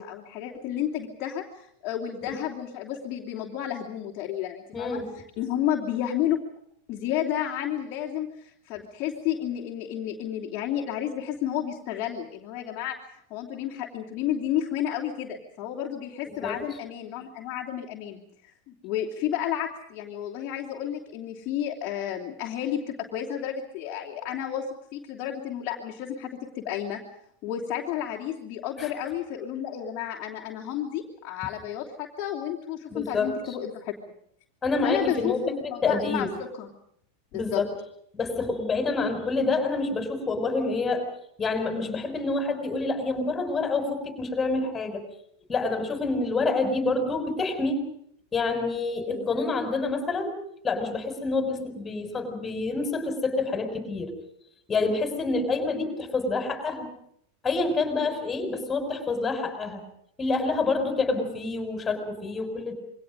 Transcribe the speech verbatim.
أو الحاجات اللي أنت جبتها آآ والدهب ومش ع بُص بي بيمضّوه على هدومه تقريبًا أنتِ فاهمة، إمم. إن هُم بيعملوا زيادة عن اللازم، فبتحسّي إن إن إن إن يعني العريس بيحس إن هو بيستغل، اللي هو يا جماعة هو أنتم ليه مح أنتم ليه مدّينّي خوانة أوي كده؟ فهو برضه بيحس بعدم بالضبط. أمان، نوع من أنواع عدم الأمان. وفي بقى العكس، يعني والله عايزة أقول لِك إن في آمم أهالي بتبقى كويسة لدرجة يعني أنا واثق فيك لدرجة إنه لأ، مش لازم حضرتِك تكتب قايمة، وساعتها العريس بيقدّر أوي فيقول لهم: "لأ يا جماعة أنا أنا هامضي على بياض حتى وأنتم شوفوا أنتم عايزين بالضبط. تكتبوا إيه براحتكم." أنا فأنا معاكِ في إن هو باشوف إن فكرة الموضوع قايم على تقدير. الثقة. بالضبط. بالضبط. بس خ بعيدًا عن كل ده، أنا مش باشوف والله إن هي يعني م مش باحب إن هو حد يقول لي: "لأ، هي مجرّد ورقة وفُكِّك مش هتعمل حاجة." لأ، أنا باشوف إن الورقة دي برضه بتحمي. يعني القانون عندنا مثلًا لأ، مش باحس إن هو بيص بيص بينصف الست في حاجات كتير. يعني باحس إن القايمة دي بتحفظ لها حقّها، أيًا كان بقى في إيه، بس هو بتحفظ لها حقّها، اللي أهلها برضه تعبوا فيه وشاركوا فيه وكل ده.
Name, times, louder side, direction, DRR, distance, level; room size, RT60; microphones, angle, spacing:
voice 1, 0.0-6.4 6.9-13.0 13.3-18.2 18.7-24.6 24.9-26.3 26.5-27.0 27.4-33.9 34.8-36.3 36.6-36.7 37.3-37.6 49.1-49.3, left 10 dB, 40° left, -1 dB, 3.2 m, -31 dB
voice 2, 4.7-5.1 16.4-16.6 28.8-28.9 32.9-33.3 34.6-36.3 37.3-37.7 38.1-41.0 41.4-45.0 45.5-47.8 48.3-50.3 50.6-54.1 54.7-56.9 57.4-59.8 60.2-62.7, left 3 dB, 15° left, 7 dB, 6.1 m, -27 dB
28.0 x 23.5 x 5.1 m, 0.69 s
figure-of-eight pair, 90°, 0 cm